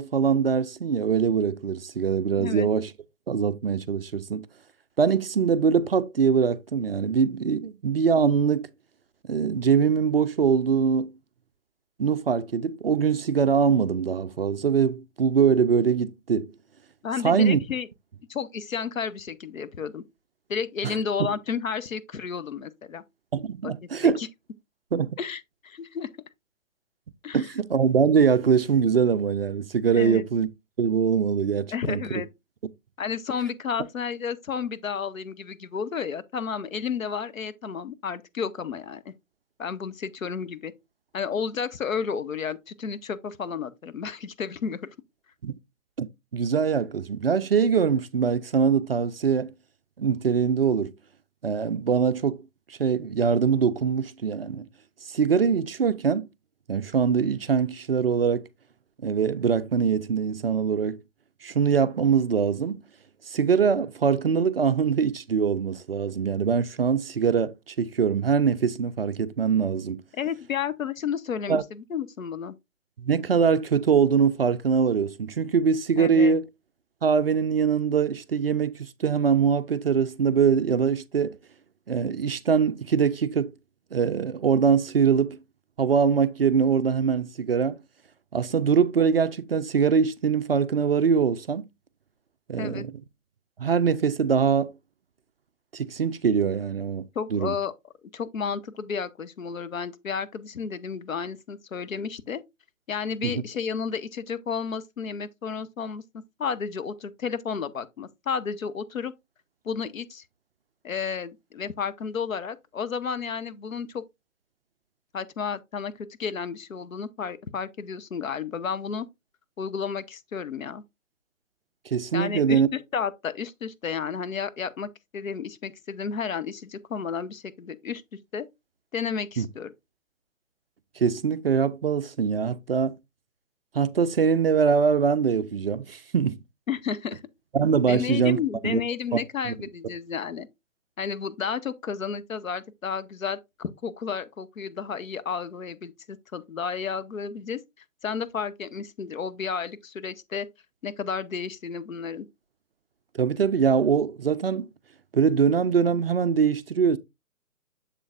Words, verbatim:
falan dersin ya öyle bırakılır sigara biraz Evet. yavaş azaltmaya çalışırsın. Ben ikisini de böyle pat diye bıraktım yani. Bir, bir, bir anlık e, cebimin boş olduğunu fark edip o gün sigara almadım daha fazla ve bu böyle böyle gitti. Ben de direkt Saymıyorum. şey çok isyankar bir şekilde yapıyordum. Direkt elimde olan tüm her şeyi kırıyordum mesela. Paketteki. Ama bence yaklaşım güzel ama yani sigaraya Evet. yapılacak şey bu olmalı gerçekten kırıp. Evet. Hani son bir kalsın, son bir daha alayım gibi gibi oluyor ya. Tamam elimde var. E tamam artık yok ama yani. Ben bunu seçiyorum gibi. Hani olacaksa öyle olur yani. Tütünü çöpe falan atarım belki de bilmiyorum. Güzel yaklaşım. Ya şeyi görmüştüm belki sana da tavsiye niteliğinde olur. Ee, bana çok şey yardımı dokunmuştu yani. Sigara içiyorken yani şu anda içen kişiler olarak e, ve bırakma niyetinde insanlar olarak şunu yapmamız lazım. Sigara farkındalık anında içiliyor olması lazım. Yani ben şu an sigara çekiyorum. Her nefesini fark etmen lazım. Evet bir arkadaşım da söylemişti biliyor musun bunu? Ne kadar kötü olduğunun farkına varıyorsun. Çünkü bir Evet. sigarayı kahvenin yanında işte yemek üstü hemen muhabbet arasında böyle ya da işte e, işten iki dakika e, oradan sıyrılıp hava almak yerine orada hemen sigara. Aslında durup böyle gerçekten sigara içtiğinin farkına varıyor olsan e, Evet. her nefese daha tiksinç geliyor yani o Çok e, durum. çok mantıklı bir yaklaşım olur bence. Bir arkadaşım dediğim gibi aynısını söylemişti. Yani bir şey yanında içecek olmasın, yemek sonrası olmasın. Sadece oturup telefonla bakma. Sadece oturup bunu iç e, ve farkında olarak. O zaman yani bunun çok saçma, sana kötü gelen bir şey olduğunu fark, fark ediyorsun galiba. Ben bunu uygulamak istiyorum ya. Yani Kesinlikle üst dene. üste hatta üst üste yani hani ya- yapmak istediğim, içmek istediğim her an içecek olmadan bir şekilde üst üste denemek istiyorum. Kesinlikle yapmalısın ya. Hatta hatta seninle beraber ben de yapacağım. Ben de başlayacağım şu Deneyelim, anda. deneyelim ne kaybedeceğiz yani? Hani bu daha çok kazanacağız artık daha güzel k- kokular kokuyu daha iyi algılayabileceğiz, tadı daha iyi algılayabileceğiz. Sen de fark etmişsindir o bir aylık süreçte ne kadar değiştiğini bunların. Tabii tabii ya o zaten böyle dönem dönem hemen değiştiriyor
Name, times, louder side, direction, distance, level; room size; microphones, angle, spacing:
voice 1, 0.0-2.9 3.3-4.4 5.0-8.7 9.2-11.1 12.0-16.5 17.2-17.6 20.8-21.3 23.3-24.2 24.9-25.2 27.3-30.5 30.8-32.2 45.4-45.5 46.0-49.5 50.0-50.9 51.4-52.4 52.7-54.7 55.1-56.3 56.7-58.5 59.0-61.0 61.4-62.8 63.3-70.0 71.5-71.6 73.0-76.4 77.0-81.4 81.9-83.5 83.9-85.4 85.8-87.8 88.3-91.6 92.5-92.9 93.6-94.7 95.7-97.6 103.2-103.3 121.9-122.7 129.4-129.5 131.0-133.0 133.7-136.4 137.5-138.8 139.1-139.2 139.5-139.6 153.1-154.7 155.1-157.0, right 6 dB, 45° right, 0.4 m, -23 dB
voice 2, 2.3-2.7 17.0-17.9 18.3-20.0 20.5-23.0 23.6-23.7 24.0-24.3 25.2-26.1 27.2-27.5 29.9-30.3 31.7-32.3 33.0-39.1 39.6-40.7 41.1-44.8 70.1-72.6 76.0-76.4 92.6-92.8 97.1-97.7 98.1-102.4 102.9-106.0 106.4-109.1 109.6-110.2 110.8-114.0 115.1-119.1 119.6-120.8 122.1-128.0 128.3-128.5 128.9-129.7 136.7-137.2 137.9-140.5 141.0-150.5 150.8-152.3, left 6 dB, 75° left, 0.9 m, -32 dB
7.3 x 6.8 x 2.4 m
figure-of-eight pair, 150°, 41 cm